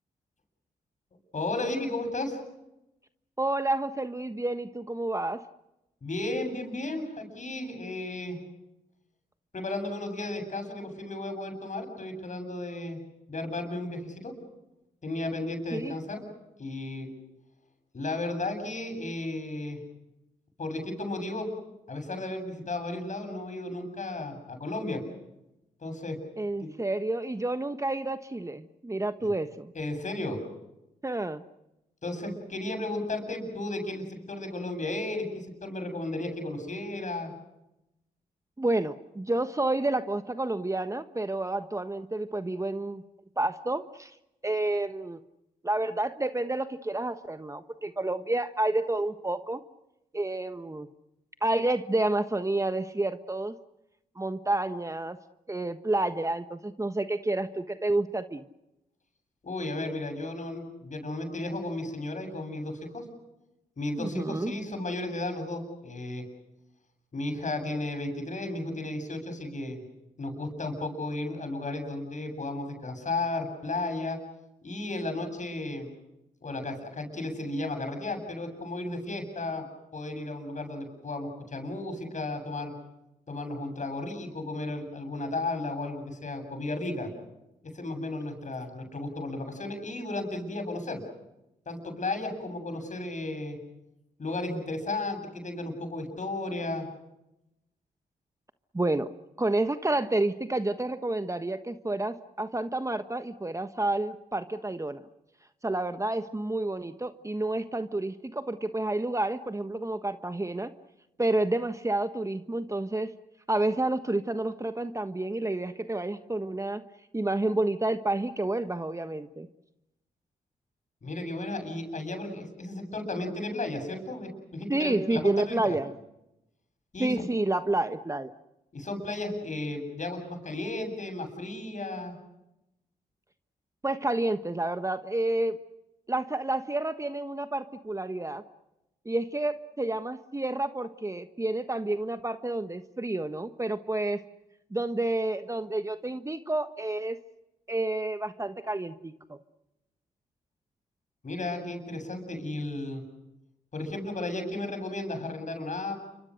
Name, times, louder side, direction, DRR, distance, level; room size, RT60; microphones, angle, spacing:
voice 1, 1.3-2.4 6.0-8.4 9.5-13.0 13.3-14.3 15.0-16.2 16.6-17.1 17.9-19.8 20.6-21.5 21.9-25.0 25.8-26.2 26.6-26.7 29.2-29.3 29.7-30.4 32.0-37.3 59.4-63.1 63.8-66.2 67.1-69.8 70.2-74.2 74.6-75.9 76.4-79.6 79.9-82.7 83.3-87.1 87.6-91.0 91.7-93.6 94.2-96.9 121.0-125.8 126.9-127.2 128.7-132.1 151.2-153.0 153.7-156.0, left 2 dB, 50° left, 5 dB, 8.0 m, -34 dB
voice 2, 3.4-5.4 15.7-15.9 26.4-29.7 31.0-31.4 38.6-43.0 43.4-44.1 44.4-45.2 45.6-49.6 50.1-50.9 51.4-53.5 54.2-55.2 55.5-58.4 64.0-64.5 98.7-99.1 99.4-105.0 105.6-110.7 111.2-113.1 113.5-116.8 117.1-119.5 124.7-125.9 127.0-128.3 133.8-135.6 136.1-138.4 139.0-144.2 144.7-147.2 147.7-149.4, right 2 dB, 20° right, 10 dB, 1.3 m, -29 dB
28.5 x 25.0 x 6.5 m, 0.91 s
supercardioid pair, 50°, 17 cm